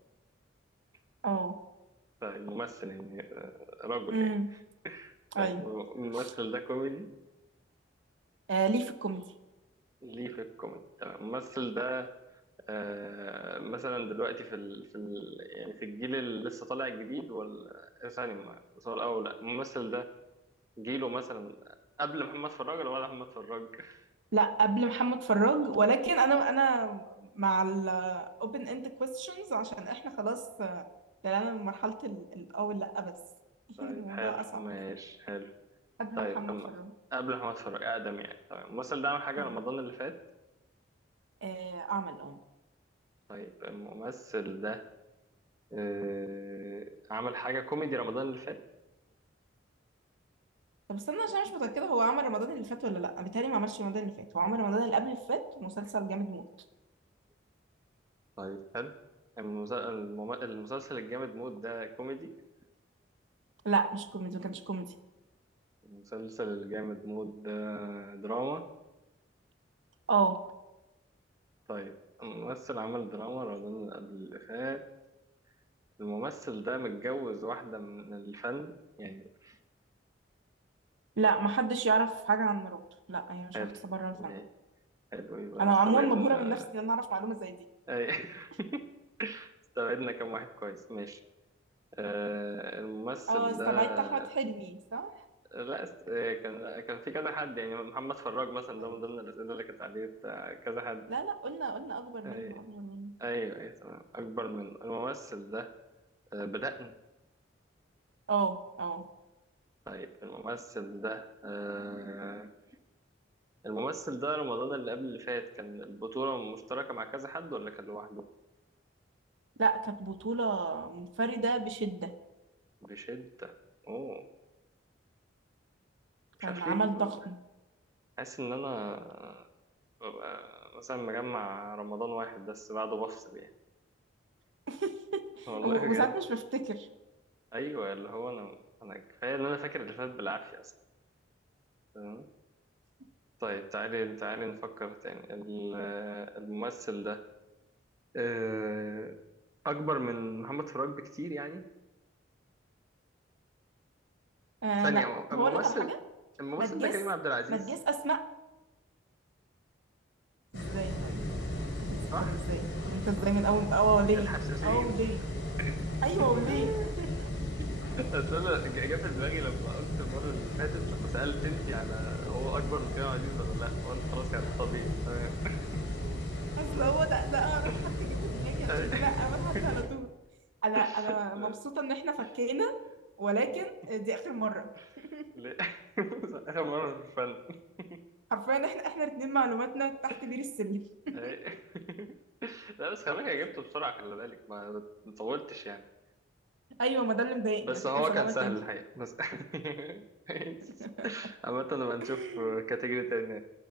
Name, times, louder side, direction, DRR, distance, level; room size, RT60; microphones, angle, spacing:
voice 1, 1.2-1.6 4.1-4.5 5.4-5.7 8.5-9.3 24.3-27.0 27.3-30.8 31.2-33.1 33.8-34.6 36.0-36.9 39.4-39.5 41.4-42.4 50.9-56.4 63.6-64.9 70.1-70.4 81.2-82.8 83.1-83.6 83.8-84.3 85.6-87.6 93.3-95.1 101.1-103.1 108.3-109.0 119.6-122.1 126.4-127.4 134.7-136.9 154.6-155.0 155.3-156.0 156.6-156.9 157.5-158.2 160.5-161.2 161.8-164.4 164.6-165.2 166.0-166.7 167.0-167.1 176.6-180.1 180.6-182.7 183.2-184.7 185.1-185.3 188.3-191.3 196.8-197.8 198.1-198.5 200.8-201.1 202.0-202.5, right 4 dB, 90° right, 11 dB, 0.8 m, -30 dB
voice 2, 2.2-3.5 3.8-4.3 4.8-5.1 5.4-7.1 10.0-12.1 12.7-20.1 20.8-21.6 22.0-24.0 33.8-35.5 36.1-36.7 37.1-40.1 43.3-44.8 45.7-48.6 58.4-58.9 59.4-62.3 65.8-68.6 71.7-71.9 72.2-74.8 76.0-78.7 79.0-79.6 83.5-83.8 84.2-84.5 85.1-86.6 87.9-88.8 89.2-91.2 91.9-94.3 95.5-101.0 102.2-102.6 103.2-105.7 106.3-106.9 109.9-112.5 113.6-118.2 122.8-123.5 123.9-124.3 126.4-127.2 128.2-129.5 130.0-133.5 135.5-136.1 137.5-140.7 141.9-142.3 143.4-147.2 148.1-149.1 149.6-151.6 154.8-155.9 156.4-157.6 162.1-162.4 163.2-163.3 164.1-164.9 165.6-165.8 166.3-166.9 168.0-175.7 177.6-177.9 178.7-179.2 179.5-179.8 180.7-181.5 182.2-182.3 183.4-183.6 184.8-184.9 185.3-187.4 187.9-188.0 190.1-190.2 191.1-192.1 192.4-195.8 197.6-200.6 201.0-203.4, right 2 dB, 20° right, 9 dB, 0.8 m, -37 dB
Subway escalator near belt, 160.5-179.8, left 1 dB, 70° left, 3.8 m, -35 dB
13.0 x 9.3 x 7.3 m, 1.0 s
head